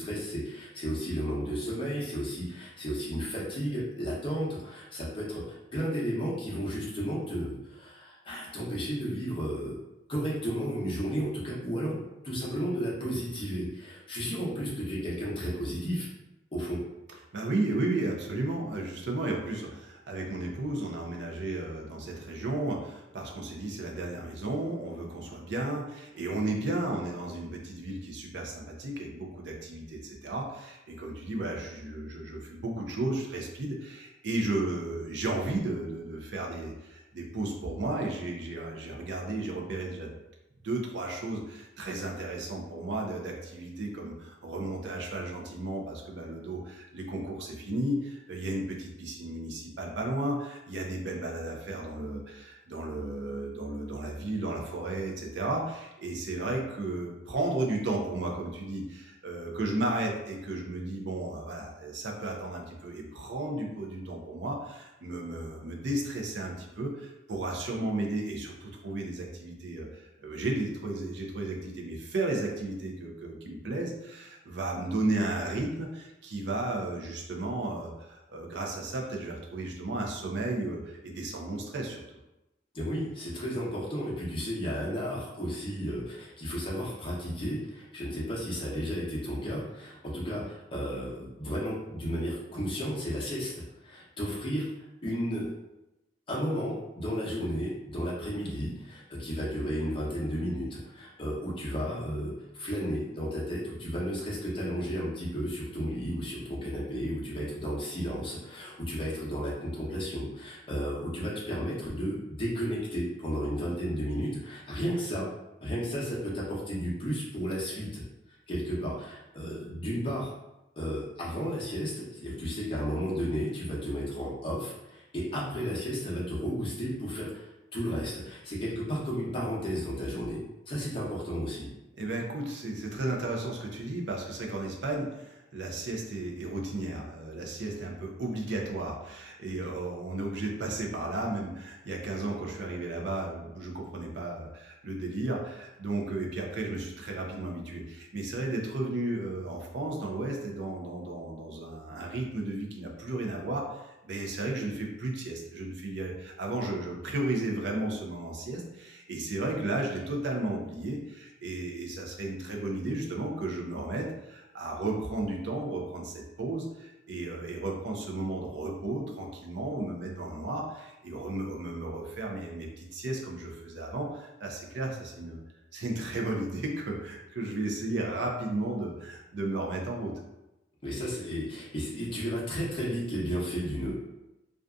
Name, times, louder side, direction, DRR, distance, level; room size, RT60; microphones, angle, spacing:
voice 1, 0.0-9.8 10.1-16.1 16.5-16.8 82.7-95.5 96.3-115.3 115.6-118.0 118.5-120.3 120.8-130.4 130.7-131.7 180.8-183.9, equal, 30° left, -5 dB, 0.7 m, -33 dB
voice 2, 17.3-40.1 40.6-82.0 132.0-175.4 175.7-180.1, right 2 dB, 75° right, 0 dB, 0.5 m, -34 dB
2.5 x 2.3 x 2.3 m, 0.94 s
head